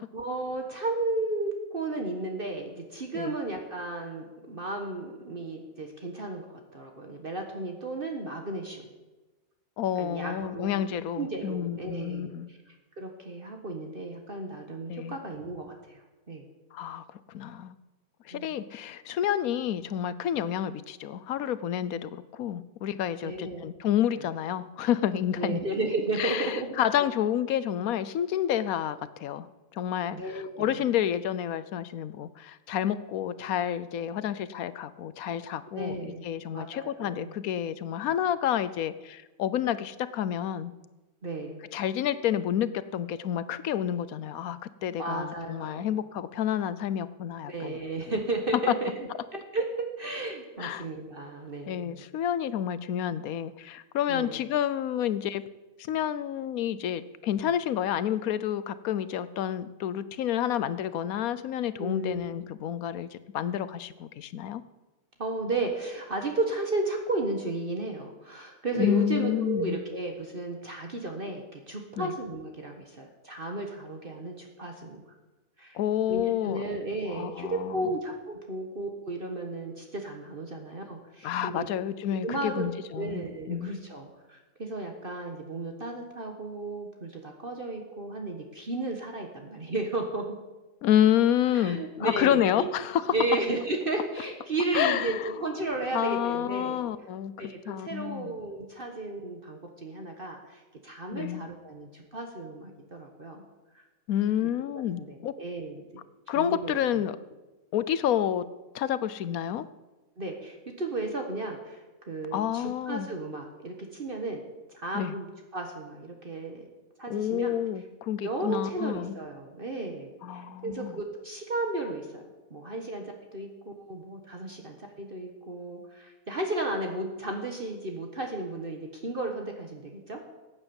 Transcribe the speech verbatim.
어 참고는 있는데 이제 네. 지금은 약간 마음이 이제 괜찮은 것 같더라고요. 멜라토닌 또는 마그네슘. 그러니깐 어 약으로 영양제로. 통째로. 예. 음. 그렇게 하고 있는데 약간 나름 네. 효과가 있는 것 같아요. 네. 아 그렇구나. 음. 확실히 수면이 정말 큰 영향을 미치죠. 하루를 보내는 데도 그렇고 우리가 이제 네. 어쨌든 동물이잖아요 네. 인간이. 가장 좋은 게 정말 신진대사 같아요. 정말 네. 어르신들 예전에 말씀하시는 뭐 잘 먹고 잘 이제 화장실 잘 가고 잘 자고 네. 이게 정말 맞아요. 최고다는데 그게 정말 하나가 이제 어긋나기 시작하면 그 네. 잘 지낼 때는 못 느꼈던 게 정말 크게 오는 거잖아요. '아 그때 내가 정말 맞아요. 행복하고 편안한 삶이었구나.' 약간 네. 이렇게. 맞습니다. 네. 예. 수면이 정말 중요한데 그러면 네. 지금은 인제 수면이 이제 괜찮으신 거예요? 아니면 그래도 가끔 이제 어떤 또 루틴을 하나 만들거나 수면에 도움되는 그 음. 무언가를 이제 만들어 가시고 계시나요? 어 네. 아직도 사실 찾고 있는 중이긴 해요. 그래서 요즘은 또 음. 이렇게 무슨 자기 전에 이렇게 네. 주파수 음악이라고 있어요. 잠을 잘 오게 하는 주파수 음악. 어. 왜냐면은 예 휴대폰 아. 자꾸 보고 이러면은 진짜 잠 안 오잖아요. 아 근데 맞아요. 요즘에 그게 음악을 문제죠. 네 음. 그렇죠. 그래서 약간 이제 몸도 따뜻하고 불도 다 꺼져 있고 한데 이제 귀는 살아 있단 말이에요. 음. 아 네. 그러네요. 귀 예. 귀를 이제 좀 컨트롤을 해야 되기 때문에 아. 어 네 또 그렇다. 새로 찾은 방법 중에 하나가 이렇게 잠을 네. 잘 오게 하는 주파수 음악이 있더라고요. 유튜브 음. 같은 데. 어 예. 이제 그런 중국어로 돼 것들은 있고. 어디서 찾아볼 수 있나요? 네. 유튜브에서 그냥 그 주파수 아. 음악 이렇게 치면은 네. 잠 주파수 음악 이렇게 찾으시면 오 그런 게 여러 있구나. 채널이 있어요. 예. 그래서 아. 그것도 시간별로 있어요. 뭐 한 시간짜리도 있고 뭐 다섯 시간짜리도 있고 이제 한 시간 안에 못 잠드시지 못하시는 분은 이제 긴 거를 선택하시면 되겠죠?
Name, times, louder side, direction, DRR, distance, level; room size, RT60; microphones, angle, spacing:
voice 1, 0.1-6.4 6.7-8.9 10.0-10.7 11.2-16.0 16.3-16.5 18.3-18.5 23.2-23.7 25.4-26.7 30.1-30.8 35.7-36.3 36.5-37.3 41.2-41.6 45.0-46.0 47.4-52.0 54.1-54.4 61.8-62.2 65.2-75.0 75.6-75.8 76.1-81.7 82.2-82.7 83.0-90.3 91.5-92.6 93.1-96.8 97.4-103.4 104.4-105.8 106.3-107.1 110.2-114.5 114.7-116.6 117.0-117.6 118.2-130.2, right 2 dB, 40° right, 3 dB, 1.5 m, -34 dB
voice 2, 9.8-12.5 14.9-15.2 16.7-17.0 17.3-17.7 18.3-25.6 26.2-29.5 29.7-40.7 41.7-47.8 50.6-50.9 51.7-55.4 55.8-64.6 68.8-69.8 72.0-72.1 75.7-76.6 77.1-77.9 81.2-83.2 83.5-83.7 90.8-93.1 94.7-95.5 95.9-98.3 101.1-101.5 104.1-105.3 106.3-107.2 107.7-108.5 108.7-109.6 112.3-113.1 114.9-115.1 117.1-119.2 120.2-121.0, left 10 dB, 80° left, 15 dB, 1.2 m, -29 dB
15.5 x 8.9 x 7.0 m, 1.1 s
omnidirectional pair, 1.5 m